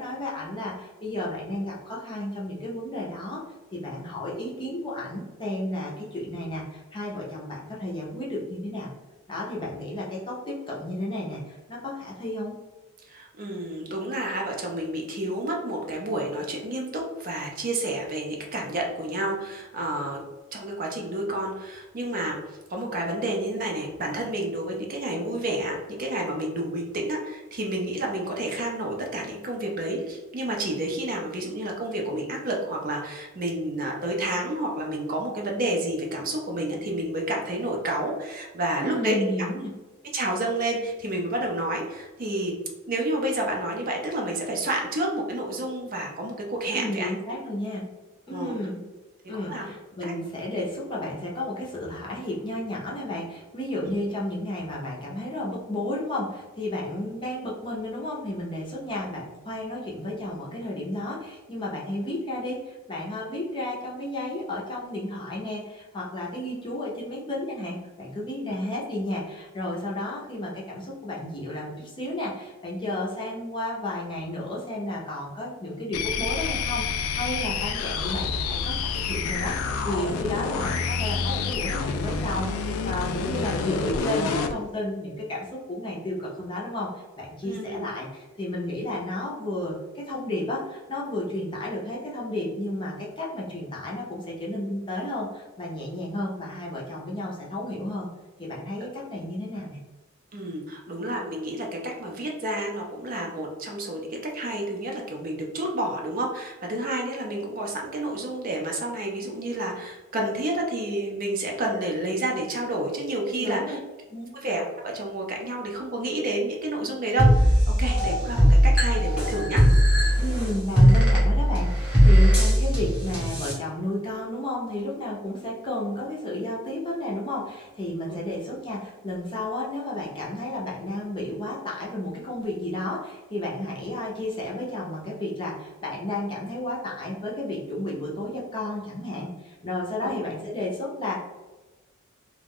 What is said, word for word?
nói với ảnh là bây giờ bạn đang gặp khó khăn trong những cái vấn đề đó, thì bạn hỏi ý kiến của ảnh xem là cái chuyện này nè, hai vợ chồng bạn có thể giải quyết được như thế nào. Đó, thì bạn nghĩ là cái cách tiếp cận như thế này nè, nó có khả thi hông? Ừm, đúng là hai vợ chồng mình bị thiếu mất một cái buổi nói chuyện nghiêm túc và chia sẻ về những cái cảm nhận của nhau, ờ, trong cái quá trình nuôi con. Nhưng mà có một cái vấn đề như thế này này, bản thân mình đối với những cái ngày vui vẻ á, những cái ngày mà mình đủ bình tĩnh á, thì mình nghĩ là mình có thể kham nổi tất cả những công việc đấy. Nhưng mà chỉ đến khi nào mà ví dụ như là công việc của mình áp lực, hoặc là mình, à, tới tháng, hoặc là mình có một cái vấn đề gì về cảm xúc của mình á, thì mình mới cảm thấy nổi cáu. Và lúc Ừm, đấy mình thì hiểu cảm nè. mới trào dâng lên thì mình mới bắt đầu nói. Thì nếu như mà bây giờ bạn nói như vậy, tức là mình sẽ phải soạn trước một cái nội dung và có một cái cuộc hẹn Ừm, với chính anh. xác luôn nha. Ờ, Ừm, thì cũng ừm, là một cách. mình sẽ đề xuất là bạn sẽ có một cái sự thỏa hiệp nho nhỏ nè bạn. Ví dụ như trong những ngày mà bạn cảm thấy rất là bức bối, đúng hông? Thì bạn đang bực mình nè, đúng hông? Thì mình đề xuất nha, bạn khoan nói chuyện với chồng ở cái thời điểm đó, nhưng mà bạn hãy viết ra đi. Bạn, ờ, viết ra trong cái giấy ở trong điện thoại nè, hoặc là cái ghi chú ở trên máy tính chẳng hạn, bạn cứ viết ra hết đi nha. Rồi sau đó khi mà cái cảm xúc của bạn dịu lại một chút xíu nè, bạn chờ sang qua vài ngày nữa xem là còn có những cái điều bức bối đó hay không, hay là tâm trạng của bạn sẽ có cải thiện rồi đó. Thì khi đó thì bạn có thể có một cái buổi nói chuyện với chồng, ờ, giống như là dựa trên những cái thông tin, những cái cảm xúc của ngày tiêu cực hôm đó, đúng hông? Bạn chia sẻ Ừm. lại thì mình nghĩ là nó vừa cái thông điệp á, nó vừa truyền tải được hết cái thông điệp, nhưng mà cái cách mà truyền tải nó cũng sẽ trở nên tinh tế hơn và nhẹ nhàng hơn, và hai vợ chồng với nhau sẽ thấu hiểu hơn. Thì bạn thấy cái cách này như thế nào nè? Ừm, đúng là mình nghĩ là cái cách mà viết ra nó cũng là một trong số những cái cách hay. Thứ nhất là, kiểu, mình được trút bỏ, đúng không? Và thứ hai nữa là mình cũng có sẵn cái nội dung để mà sau này ví dụ như là cần thiết á, thì mình sẽ cần để lấy ra để trao đổi, chứ nhiều khi Đúng là rồi, ừm. vui vẻ hai vợ chồng ngồi cạnh nhau thì không có nghĩ đến những cái nội dung đấy đâu. Ô kê, đấy cũng là một cái cách hay để mình thử nhá. Ừm, và bên cạnh đó đó bạn, thì trong cái việc mà vợ chồng nuôi con, đúng hông? Thì lúc nào cũng sẽ cần có cái sự giao tiếp hết nè, đúng hông? Thì mình sẽ đề xuất nha, lần sau á, nếu mà bạn cảm thấy là bạn đang bị quá tải về một cái công việc gì đó, thì bạn hãy, a, chia sẻ với chồng bằng cái việc là bạn đang cảm thấy quá tải với cái việc chuẩn bị bữa tối cho con chẳng hạn. Rồi sau đó thì bạn sẽ đề xuất là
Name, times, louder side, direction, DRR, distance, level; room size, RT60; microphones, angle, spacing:
voice 1, 0.0-3.4 3.7-8.9 9.3-12.6 38.8-39.7 46.7-47.8 48.3-48.8 49.3-78.8 79.0-98.1 98.4-99.8 113.4-113.8 114.1-114.3 120.2-141.2, left 1 dB, 25° left, -4 dB, 0.5 m, -32 dB
voice 2, 13.1-20.2 20.5-22.4 22.7-39.2 40.1-42.6 42.9-47.1 48.3-48.5 49.5-49.7 50.0-50.1 68.4-68.6 87.4-87.9 98.8-98.9 100.3-113.8 114.3-119.7 128.1-128.2 140.0-140.1, right 1 dB, 40° right, 0 dB, 0.4 m, -30 dB
sound 1, 75.9-84.6, left 5 dB, 85° left, 0.3 m, -28 dB
sound 2, 117.2-123.5, equal, 5° right, 0.8 m, -19 dB
2.4 x 2.2 x 3.4 m, 1.2 s
head